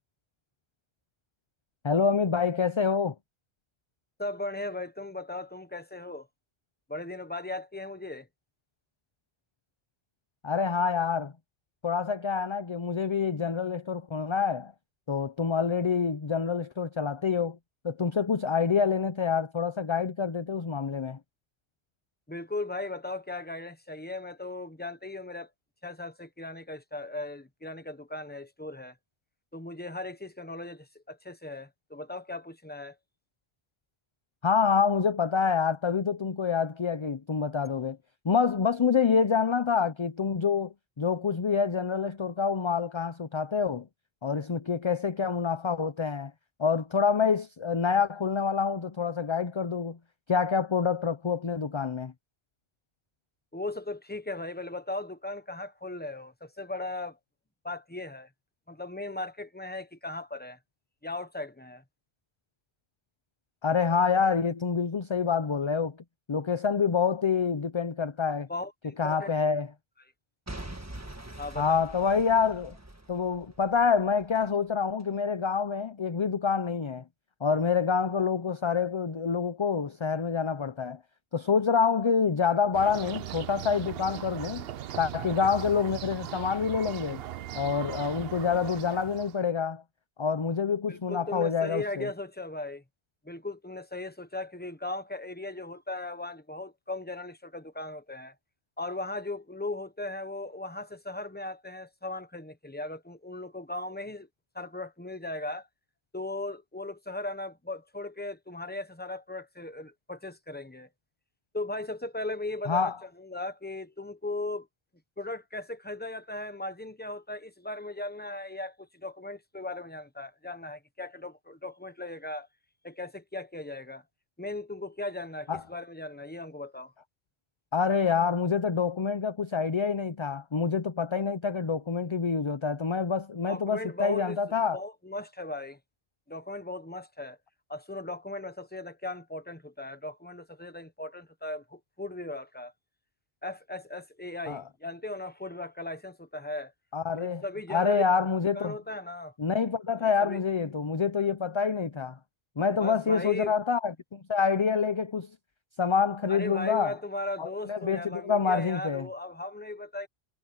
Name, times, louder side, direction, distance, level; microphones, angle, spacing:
voice 1, 1.8-3.1 10.4-11.3 11.8-14.7 15.1-17.6 17.8-21.2 34.4-38.0 38.2-43.9 44.2-46.3 46.6-50.0 50.3-52.1 63.6-66.0 66.3-68.5 69.0-69.7 71.6-72.8 73.1-77.0 77.4-81.0 81.3-84.7 85.0-87.2 87.5-89.8 90.2-92.1 112.7-113.0 125.5-125.6 127.7-134.8 144.5-144.6 146.9-147.4 147.7-148.8 149.4-152.2 152.6-155.3 155.8-157.0 157.4-159.1, left 6 dB, 35° left, 0.6 m, -27 dB
voice 2, 4.2-6.3 6.9-8.3 22.3-25.5 25.8-28.9 29.5-32.9 53.5-57.2 57.6-58.3 58.7-60.6 61.0-61.8 68.5-69.3 71.4-71.8 90.9-92.8 93.2-98.3 98.8-104.3 104.5-105.7 106.1-110.9 111.5-114.7 115.2-122.5 122.8-124.0 124.4-126.9 133.4-134.4 134.7-135.8 136.3-137.4 137.7-142.7 143.4-146.7 147.2-148.0 148.5-149.3 150.2-150.4 152.8-153.5 156.3-160.1, left 2 dB, 10° left, 1.2 m, -37 dB
Boom / Shatter / Crushing, 70.5-74.5 75.0-75.1, right 1 dB, 15° right, 1.5 m, -44 dB
sound 1, 82.7-89.4, right 11 dB, 70° right, 0.8 m, -39 dB
omnidirectional pair, 1.0 m